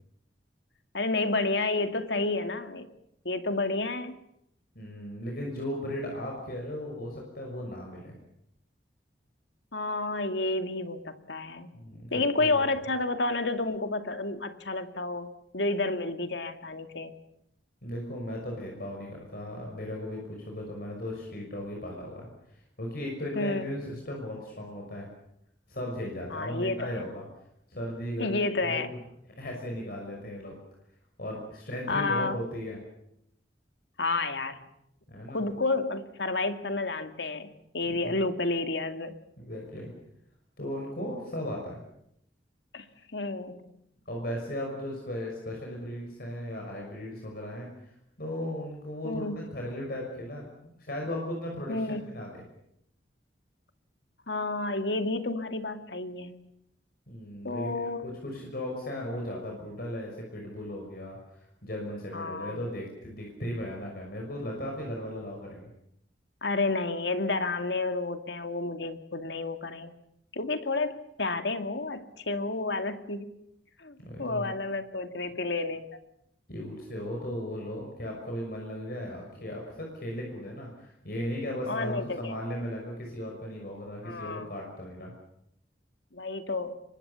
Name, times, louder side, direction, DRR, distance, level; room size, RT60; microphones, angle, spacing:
voice 1, 0.9-2.9 3.2-4.2 9.7-11.7 12.1-17.1 23.3-23.7 26.3-27.0 28.2-28.9 31.9-32.4 34.0-34.6 35.3-39.2 42.7-42.9 43.1-43.8 49.0-49.4 51.7-52.1 54.3-56.5 57.4-58.1 62.1-62.6 66.4-69.9 70.3-73.3 73.8-75.8 81.7-82.3 84.0-84.5 86.1-86.8, left 3 dB, 80° left, 8 dB, 2.3 m, -30 dB
voice 2, 4.7-8.1 11.7-12.6 17.8-22.3 22.5-25.1 25.7-27.3 27.7-28.4 28.6-28.8 29.4-30.5 31.2-32.8 35.1-35.4 37.9-38.1 39.4-39.9 40.6-41.8 44.1-50.5 50.8-52.4 57.1-57.7 58.0-65.7 74.0-74.5 76.5-85.1, left 1 dB, 55° left, 0 dB, 6.1 m, -36 dB
27.5 x 23.5 x 7.1 m, 0.76 s
head